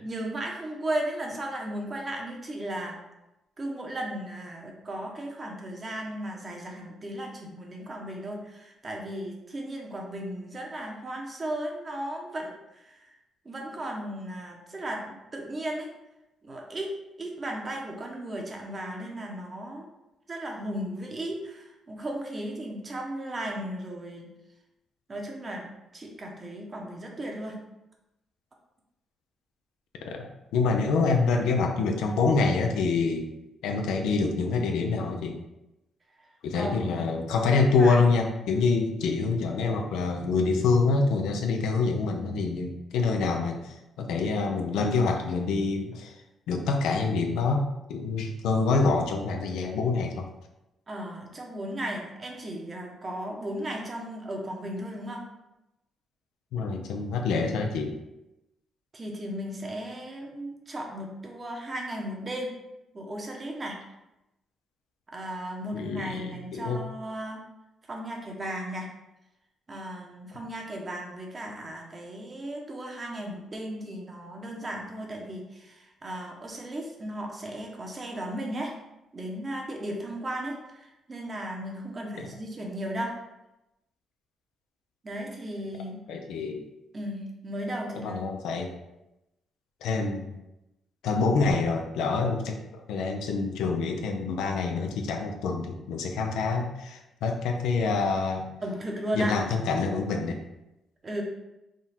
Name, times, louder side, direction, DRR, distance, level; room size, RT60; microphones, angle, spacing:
voice 1, 0.0-3.0 3.6-13.1 13.4-15.9 16.4-19.9 20.3-24.3 25.1-27.6 36.5-37.2 37.8-38.0 50.9-55.2 58.9-62.6 62.9-63.8 65.1-67.4 67.9-68.9 69.7-78.7 79.1-83.1 85.0-86.0 86.9-88.3 98.6-99.3 101.0-101.2, right 1 dB, 35° right, 0 dB, 0.9 m, -35 dB
voice 2, 30.5-33.3 33.6-35.4 36.4-46.1 46.5-50.3 56.5-57.9 65.7-66.8 86.1-86.7 87.9-88.7 89.8-90.4 91.0-92.6 92.9-98.5 99.1-100.4, left 4 dB, 90° left, 3 dB, 0.5 m, -26 dB
3.7 x 2.3 x 4.2 m, 0.94 s
cardioid pair, 75°, 0 cm